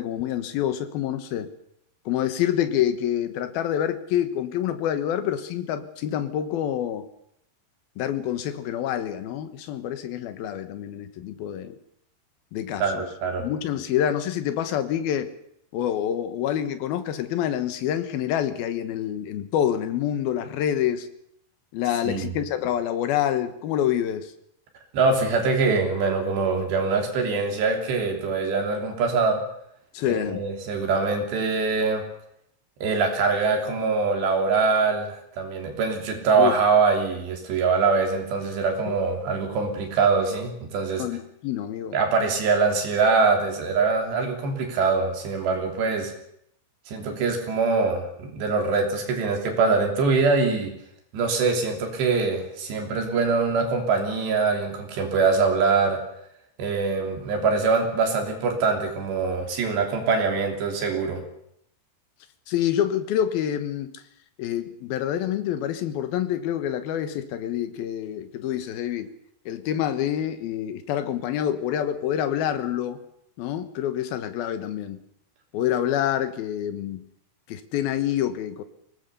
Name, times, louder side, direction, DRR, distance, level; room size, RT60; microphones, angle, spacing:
voice 1, 0.0-1.5 2.1-7.1 8.0-11.8 12.5-13.0 13.4-15.3 15.7-21.1 21.7-24.3 29.9-30.4 36.4-36.5 38.8-38.9 41.0-42.0 62.5-64.0 64.4-69.1 69.5-73.0 73.4-75.0 75.5-77.0 77.5-78.6, left 10 dB, 65° left, 10 dB, 2.8 m, -27 dB
voice 2, 12.8-13.5 22.1-22.3 24.9-29.4 30.1-32.0 32.8-41.0 41.9-46.1 46.9-50.7 51.1-56.0 56.6-61.2, right 4 dB, 65° right, 3 dB, 5.3 m, -23 dB
24.0 x 19.0 x 6.9 m, 0.74 s
omnidirectional pair, 5.4 m